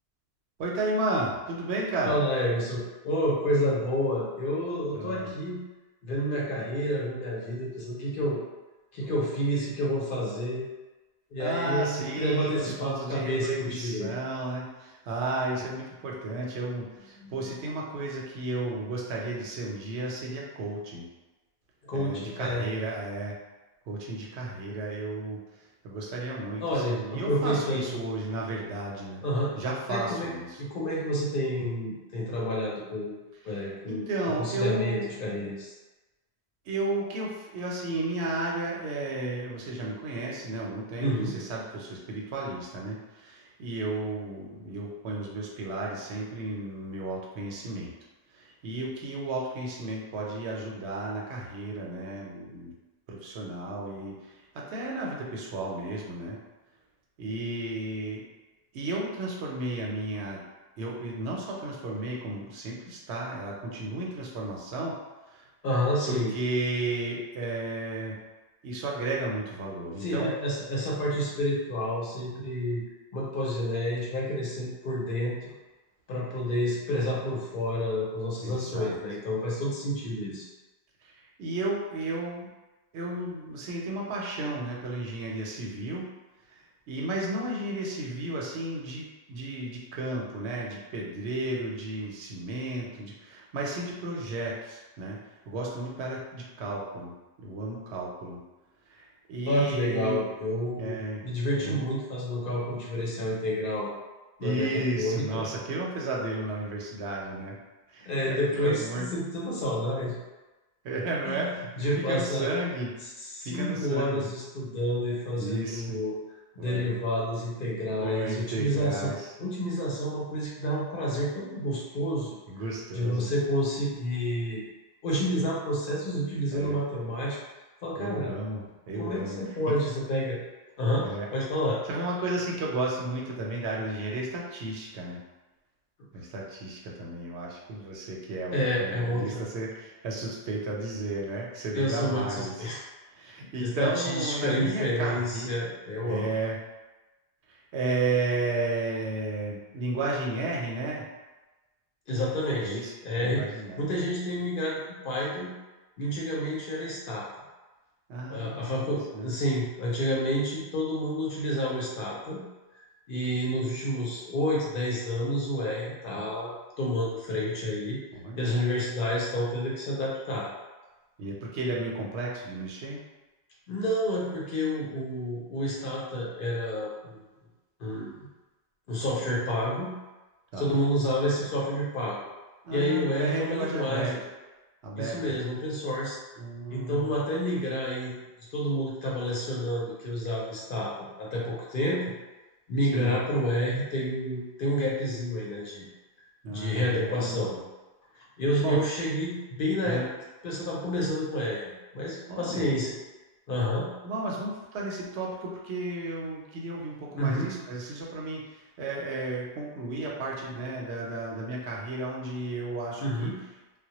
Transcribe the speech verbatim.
Oi, Taimã, tudo bem, cara? Fala, Emerson. Ô, coisa boa. Eu, eu tô Então, aqui vendo minha carreira, vendo minha vida, pensando o que que eu, o que que eu fiz, o que que eu vou fazer. E ah, aí, eu queria sim, bater os esse papo pontos de cabeça contigo aí. reflexão, né? Ah, isso é muito importante. Eu, pô, se tem uma coisa que eu gostaria de ser um dia, seria coaching, é, de Coaching, é. carreira, é, coaching de carreira. Eu, eu gostaria muito, Olha, sim. E eu faço aproveitando. isso hoje, na verdade, né? Aham. Já É, como faço é, e isso. como é que você tem, tem trabalhado com, é, com Então, aconselhamento de eu carreiras? Eu, o que eu, eu, assim, minha área, é, você já me conhece, né, há algum tempo, e Uhum. você sabe que eu sou espiritualista, né? E eu, eu ponho os meus pilares sempre no meu autoconhecimento. E o que o autoconhecimento pode ajudar na carreira, né, profissional e até na vida pessoal mesmo, né? E, e eu transformei a minha, eu eu não só transformei, como sempre está, ela continua em transformação, Aham, sim. porque é, isso agrega muito valor. Sim, Então, é- essa, essa parte espiritual sempre, como é que eu posso dizer, né? A gente vai crescendo por dentro para poder expressar por fora com as nossas ações, né? exato. Então faz todo sentido isso. E eu, eu, eu, assim, tenho uma paixão, né, pela engenharia civil, e mas não a engenharia civil assim de, de, de campo, né, de pedreiro, de cimento, de, mas sim de projetos, né? Eu gosto muito da área de cálculo. Eu amo cálculo. Ah, que legal. E Eu é, me diverti eu, muito fazendo cálculo diferencial integral na minha isso, mecânica. nossa, aquilo é um pesadelo na universidade, né? É, Aquilo é depois você muito. sente tanta saudade É, não é? de Fica passar sangue, fica no cinco horas sangue. estudando e Isso, fazendo oi, derivadas oi, integrais, otimização. integrais, Otimização é uma coisa que dá um prazer tão gostoso de gostoso, você conseguir otimizar processos utilizando é, matemática. Fala, eu cara, amo, eu como é que amo. você E pode? Você pega. Aham, é, pode falar. sabe uma coisa assim que eu gosto muito também da área de engenharia é estatística, né? A estatística também, eu acho que você que é um É, é jornalista, outra. você é suspeito a dizer, né? Que você Eu lida sou muito mais. suspeito. Então, na Estatística, minha carreira, inferência, eu amo. é, linguagem R, né? É Exatamente. isso? R. Linguagem R. Muita gente tem migrado para o Python. Antigamente era Stata. A, a Ah, facu... interessante. Assim, antigamente todo mundo utilizava o Stata e nos últimos oito, dez anos o R está tomando frente aí e as Olha. universidades estão tendo que se adaptar. E é porque ele é meio complexo de mexer? Não é porque o, o, o Stata era um, um um software pago, todo Tá. mundo usava esse software de pago. E aí Ah, o o R R é é uma linguagem linguagem, aberta. isso Aberta. mesmo, open source. Então, Hum, até migrar aí de todo mundo que estava lecionando que usava Stata até pouco tempo, sim. migrar para o R tem um, tem um gapzinho aí, né, de, de Ah, readequação. legal. Eu, eu Bom, cheguei bem na época é. que o pessoal estava começando com R, mas Olha. paciência. Aham, Bom, mas vamos voltar nesse tópico porque eu queria ouvir um pouco mais uhum, disso, mas assim, só para mim é, é, concluir a parte, né, da, da, da minha carreira, onde eu acho que uhum.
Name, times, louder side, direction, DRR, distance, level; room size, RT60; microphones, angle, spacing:
voice 1, 0.6-2.2 4.9-5.3 11.4-21.1 21.9-23.4 23.9-25.4 25.8-29.2 29.6-30.5 33.5-35.2 36.7-41.1 41.3-47.9 48.3-52.7 53.1-54.2 54.5-56.4 57.2-58.2 58.7-60.4 60.8-65.0 65.3-65.4 66.1-68.2 68.6-70.3 78.4-79.0 81.0-81.1 81.4-82.5 82.9-86.0 86.9-95.2 95.5-97.1 97.4-98.4 98.9-100.3 100.8-101.2 101.6-101.9 104.4-107.6 107.9-109.1 110.8-111.5 111.8-112.9 113.4-114.3 115.4-116.0 116.6-116.9 118.0-119.3 122.5-123.3 126.5-126.8 128.0-129.4 129.7-129.8 131.0-131.3 131.8-135.2 136.1-142.5 143.1-145.5 146.0-146.6 147.5-151.0 152.6-153.8 158.1-159.3 168.1-168.5 171.2-173.0 180.5-180.8 182.6-184.2 184.8-185.2 186.4-187.1 192.9-193.2 196.4-197.6 198.6-198.8 199.8-200.1 202.3-202.7 204.0-213.3, right 2 dB, 85° right, -2 dB, 0.8 m, -33 dB
voice 2, 2.0-5.6 6.0-8.4 8.9-10.6 11.3-14.1 17.2-17.3 21.8-22.6 26.6-28.0 29.2-29.5 29.9-30.3 30.6-33.2 33.4-34.1 34.4-35.7 41.0-41.4 65.6-66.3 70.0-72.8 73.1-75.3 76.1-80.5 99.5-100.9 101.2-103.9 104.4-105.5 108.1-110.1 111.2-112.5 113.2-116.2 116.6-119.1 119.4-122.4 122.9-124.6 125.0-127.4 127.8-128.3 129.0-130.4 130.8-131.8 136.0-136.1 138.5-139.4 141.7-142.8 143.6-146.3 152.1-152.8 153.0-153.4 153.8-155.5 156.0-157.2 158.3-162.4 163.1-166.5 166.8-168.0 168.3-170.5 173.7-177.2 177.8-178.1 178.9-179.9 180.6-182.2 182.7-184.2 185.0-186.2 186.7-188.2 188.5-192.1 192.7-195.9 196.5-197.5 198.4-200.0 200.4-202.9 203.5-203.9 207.2-207.5 213.0-213.4, equal, 60° left, -4 dB, 0.7 m, -29 dB
2.1 x 2.0 x 2.8 m, 1.1 s
omnidirectional pair, 1.1 m